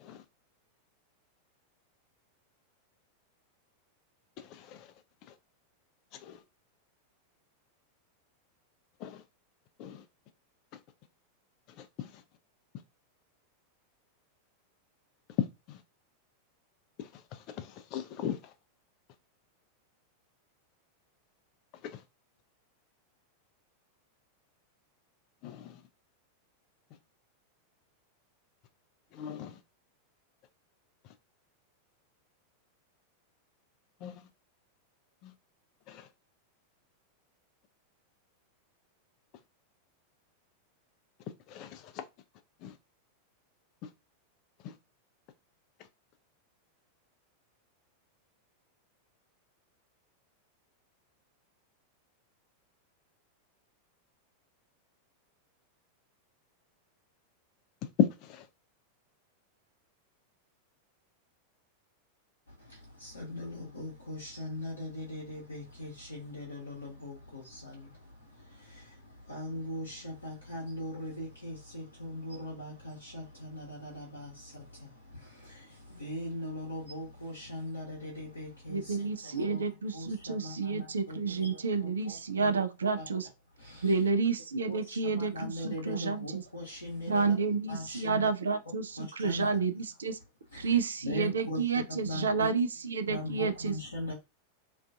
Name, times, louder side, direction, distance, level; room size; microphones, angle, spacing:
voice 1, 4.4-4.9 6.2-6.4 9.0-9.2 9.8-10.0 11.8-12.2 15.7-15.8 17.0-18.5 21.8-22.0 25.4-25.8 29.1-29.6 34.0-34.1 35.2-35.3 35.9-36.1 41.5-42.0 42.6-42.7 43.8-43.9 44.6-44.7 58.0-58.5, left 9 dB, 40° left, 0.4 m, -36 dB
voice 2, 62.5-82.6 82.9-83.1 83.6-84.1 84.7-87.4 87.7-88.3 89.0-89.6 90.5-92.5 93.1-94.1, left 1 dB, 75° left, 0.7 m, -40 dB
voice 3, 78.7-83.3 83.8-86.4 87.1-90.2 90.6-93.7, right 4 dB, 70° right, 0.3 m, -30 dB
2.4 x 2.3 x 2.3 m
figure-of-eight pair, 90°, 0 cm